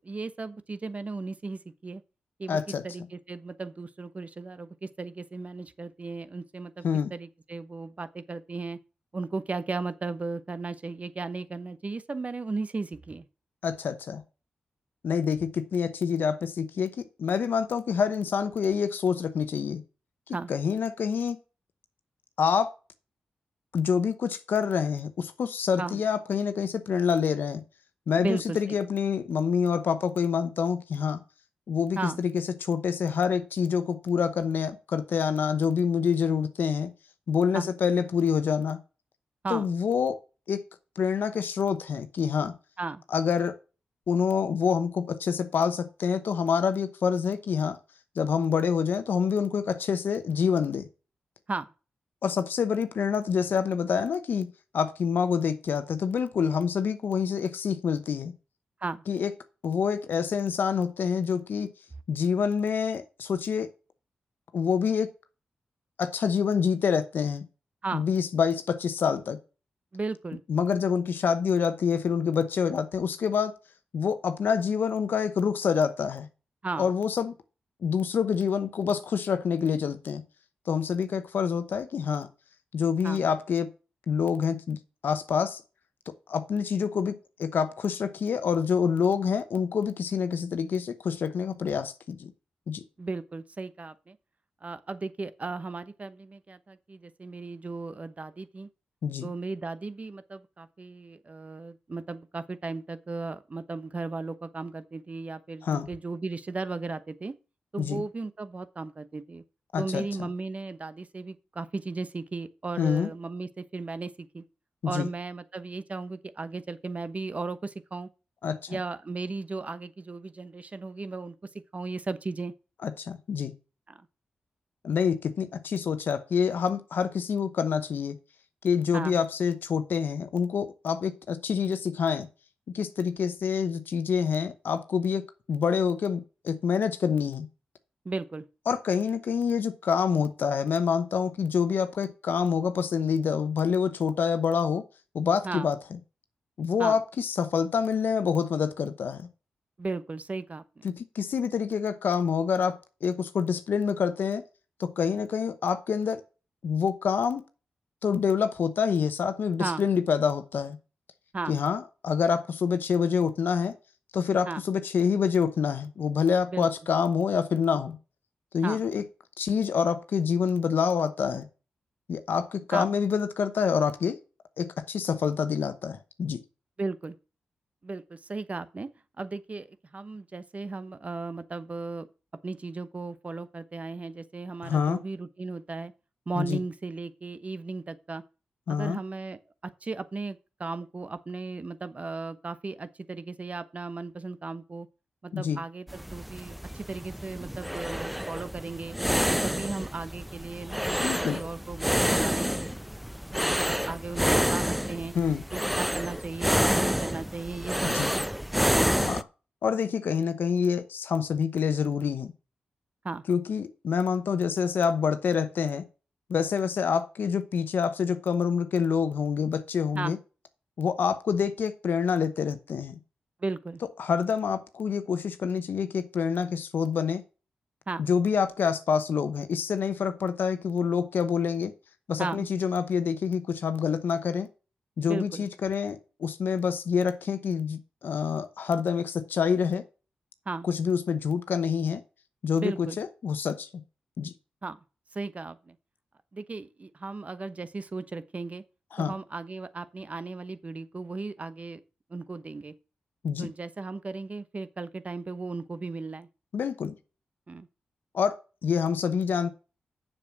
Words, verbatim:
ये सब चीज़ें मैंने उन्हीं से ही सीखी है, कि वो अच्छा, किस अच्छा। तरीके से मतलब दूसरों को रिश्तेदारों को किस तरीके से मैनेज करती हैं, उनसे मतलब किस हुँ। तरीके से वो बातें करती हैं, उनको क्या-क्या मतलब करना चाहिए, क्या नहीं करना चाहिए, ये सब मैंने उन्हीं से ही सीखी है। अच्छा, अच्छा। नहीं देखिए कितनी अच्छी चीज़ आपने सीखी है कि मैं भी मानता हूँ कि हर इंसान को यही एक सोच रखनी चाहिए, कि हाँ। कहीं न कहीं आप जो भी कुछ कर रहे हैं, उसको हाँ। शर्तिया आप कहीं न कहीं से प्रेरणा ले रहे हैं। मैं भी उसी बिल्कुल सही तरीके कहा। अपनी मम्मी और पापा को ही मानता हूँ कि हाँ, वो भी किस हाँ। तरीके से छोटे से हर एक चीज़ों को पूरा करने करते आना, जो भी मुझे ज़रूरतें हैं, बोलने से हाँ। पहले पूरी हो जाना। तो हाँ। वो एक प्रेरणा के स्रोत हैं कि हाँ, हाँ। अगर उन्हों वो हमको अच्छे से पाल सकते हैं, तो हमारा भी एक फ़र्ज़ है कि हाँ, जब हम बड़े हो जाएँ, तो हम भी उनको एक अच्छे से जीवन दें। हाँ। और सबसे बड़ी प्रेरणा तो जैसे आपने बताया ना कि आपकी माँ को देख के आता है, तो बिल्कुल हम सभी को वहीं से एक सीख मिलती है, हाँ। कि एक वो एक ऐसे इंसान होते हैं जो कि जीवन में सोचिए वो भी एक अच्छा जीवन जीते रहते हैं, हाँ। बीस बाईस पच्चीस साल तक। बिल्कुल। मगर जब उनकी शादी हो जाती है, फिर उनके बच्चे हो जाते हैं, उसके बाद वो अपना जीवन उनका एक रुख सा जाता है और हाँ। वो सब दूसरों के जीवन को बस खुश रखने के लिए चलते हैं। तो हम सभी का एक फ़र्ज़ होता है कि हाँ, जो भी हाँ। आपके लोग हैं आस-पास, तो अपनी चीज़ों को भी एक आप खुश रखिए और जो लोग हैं, उनको भी किसी न किसी तरीके से खुश रखने का प्रयास कीजिए। जी। बिल्कुल, सही कहा आपने। अ, अब देखिए अ, हमारी फ़ैमिली में क्या था कि जैसे मेरी जो अ, दादी थीं, तो जी। मेरी दादी भी मतलब काफ़ी अ, मतलब काफ़ी टाइम तक मतलब घर वालों का काम करती थीं या फिर हाँ। उनके जो भी रिश्तेदार वग़ैरह आते थे, तो वो जी। भी उनका बहुत काम करते थे। तो अच्छा, मेरी अच्छा। मम्मी ने दादी से भी काफ़ी चीज़ें सीखी और हुँ। मम्मी से फिर मैंने सीखी और जी। मैं मतलब यही चाहूँगी कि आगे चल के मैं भी औरों को सिखाऊँ अच्छा। या मेरी जो आगे की जो भी जनरेशन होगी, मैं उनको सिखाऊँ ये सब चीज़ें। अच्छा, जी। हाँ। नहीं, कितनी अच्छी सोच है आपकी। ये हम हर किसी को करना चाहिए कि जो भी हाँ। आपसे छोटे हैं, उनको आप एक अच्छी चीज़ें सिखाएँ। किस तरीके से जो चीज़ें हैं, आपको भी एक बड़े होके एक मैनेज करनी है। बिल्कुल। और कहीं न कहीं ये जो काम होता है, मैं मानता हूँ कि जो भी आपका एक काम होगा पसंदीदा, भले वो छोटा या बड़ा हो, वो बात की हाँ। बात है। वो हाँ। आपकी सफलता मिलने में बहुत मदद करता है। बिल्कुल, सही कहा आपने। क्योंकि किसी भी तरीके का काम हो, अगर आप एक उसको डिसिप्लिन में करते हैं, तो कहीं न कहीं आपके अंदर वो काम तो डेवलप होता ही है, साथ में हाँ। डिसिप्लिन भी पैदा होता है, कि हाँ। हाँ, अगर आपको सुबह छह बजे उठना है, तो फिर आपको हाँ। सुबह छह ही बजे उठना है। वो भले आपको आज बिल्कुल। काम हो या फिर ना हो। तो ये जो हाँ। एक चीज़ और आपके जीवन में बदलाव आता है, ये आपके काम हाँ। में भी मदद करता है और आपकी एक अच्छी सफलता दिलाता है। जी। बिल्कुल। बिल्कुल, सही कहा आपने। अब देखिए हम जैसे हम अ, मतलब अपनी चीज़ों को फ़ॉलो करते आए हैं, जैसे हमारा जो हाँ। भी रूटीन होता है, जी। मॉर्निंग से लेके इवनिंग तक का, अगर हाँ। हमें अच्छे अपने काम को अपने मतलब अ, काफ़ी अच्छी तरीके से या अपना मनपसंद काम को मतलब जी। आगे तक जो भी अच्छी तरीके से मतलब फ़ॉलो करेंगे, तभी हम आगे के लिए ना मतलब किसी और को मतलब आगे मतलब आगे उनको बता सकते हैं हुँ। कि क्या करना चाहिए, क्या नहीं करना चाहिए, ये सब चीज़ें। हाँ, और देखिए कहीं न कहीं ये हम सभी के लिए ज़रूरी हैं, हाँ। क्योंकि मैं मानता हूँ जैसे-जैसे आप बढ़ते रहते हैं, वैसे-वैसे आपके जो पीछे आपसे जो कम उम्र के लोग होंगे, बच्चे हाँ। होंगे, वो आपको देख के एक प्रेरणा लेते रहते हैं। बिल्कुल। तो हरदम आपको ये कोशिश करनी चाहिए कि एक प्रेरणा के स्रोत बने, हाँ। जो भी आपके आस-पास लोग हैं। इससे नहीं फ़र्क पड़ता है कि वो लोग क्या बोलेंगे, बस हाँ। अपनी चीज़ों में आप ये देखिए कि कुछ आप गलत ना करें। जो भी बिल्कुल। चीज़ करें, उसमें बस ये रखें कि ज अ, हरदम एक सच्चाई रहे, हाँ। कुछ भी उसमें झूठ का नहीं है, जो भी कुछ बिल्कुल। है, वो सच है। जी। हाँ, सही कहा आपने। अ, देखिए इ हम अगर जैसी सोच रखेंगे, तो हाँ। हम आगे व अपनी आने वाली पीढ़ी को वही आगे उनको देंगे। तो जी। जैसा हम करेंगे, फिर कल के टाइम पे वो उनको भी मिलना है। बिल्कुल। हुँ। और ये हम सभी जान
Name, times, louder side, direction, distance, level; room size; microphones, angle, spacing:
voice 1, 0.0-2.0 2.4-8.8 9.1-13.3 20.3-20.5 25.8-26.0 28.2-28.8 31.9-32.2 37.5-37.7 39.4-39.7 42.8-43.0 51.5-51.7 58.8-59.0 67.8-68.1 69.9-70.4 76.6-76.9 83.0-83.3 93.0-94.2 94.6-98.7 99.2-107.3 107.7-109.4 109.8-114.4 114.8-118.1 118.7-121.4 121.7-122.5 123.9-124.1 128.9-129.2 138.0-138.4 145.4-145.7 146.8-147.0 149.8-150.6 159.6-159.8 161.3-161.6 164.5-164.6 166.5-166.7 168.6-168.8 172.7-172.9 176.8-177.2 177.8-178.9 179.2-179.7 179.9-182.1 182.4-185.9 186.3-188.2 188.7-194.9 195.2-199.0 199.3-200.9 201.3-202.7 203.6-205.1 205.5-208.1 213.0-213.2 219.9-220.1 223.4-223.8 227.9-228.1 232.2-232.5 235.1-235.5 240.5-240.7 242.6-243.0 244.6-244.8 245.1-245.8 246.3-248.6 249.0-251.8 252.1-252.7 253.4-256.3 257.5-257.7, right 3 dB, 45° right, 1.0 m, -36 dB
voice 2, 2.5-2.8 6.8-7.1 13.6-14.2 15.0-19.8 20.3-21.4 22.4-22.7 23.7-27.6 28.1-31.2 31.7-36.9 37.3-38.8 39.5-40.2 40.5-40.6 41.0-42.6 43.1-43.6 44.1-47.8 48.2-50.9 52.2-58.3 59.1-59.3 59.6-61.7 62.1-63.7 64.5-65.1 66.0-67.5 67.9-69.4 70.5-73.5 73.9-76.3 76.8-77.3 77.8-80.2 80.7-82.3 82.7-83.7 84.1-84.8 85.0-85.6 86.1-92.3 92.7-92.8 99.0-99.3 105.6-105.9 107.8-108.0 109.7-110.3 112.8-113.1 114.8-115.1 118.4-118.8 122.8-123.5 124.8-128.2 128.6-132.3 132.7-137.5 138.7-144.8 145.1-146.0 146.6-149.3 150.8-154.4 154.8-156.2 156.6-157.4 158.0-160.8 161.5-163.7 164.1-168.0 168.5-169.0 169.4-171.5 172.1-174.2 174.6-176.4 184.6-185.0 186.4-186.6 188.7-189.0 195.3-195.6 201.0-201.4 205.1-205.4 207.8-208.1 208.9-209.3 209.6-212.3 213.3-215.8 216.3-220.2 220.8-223.0 224.0-227.2 228.0-231.7 232.1-234.5 235.0-239.8 240.6-242.0 242.4-243.8 244.2-244.3 248.9-249.1 253.2-253.5 256.5-256.9 258.1-258.4 258.6-259.5, left 6 dB, 75° left, 0.9 m, -27 dB
sound 1, 195.9-209.2, equal, 5° right, 0.6 m, -28 dB
7.2 x 6.8 x 5.9 m
supercardioid pair, 45°, 3 cm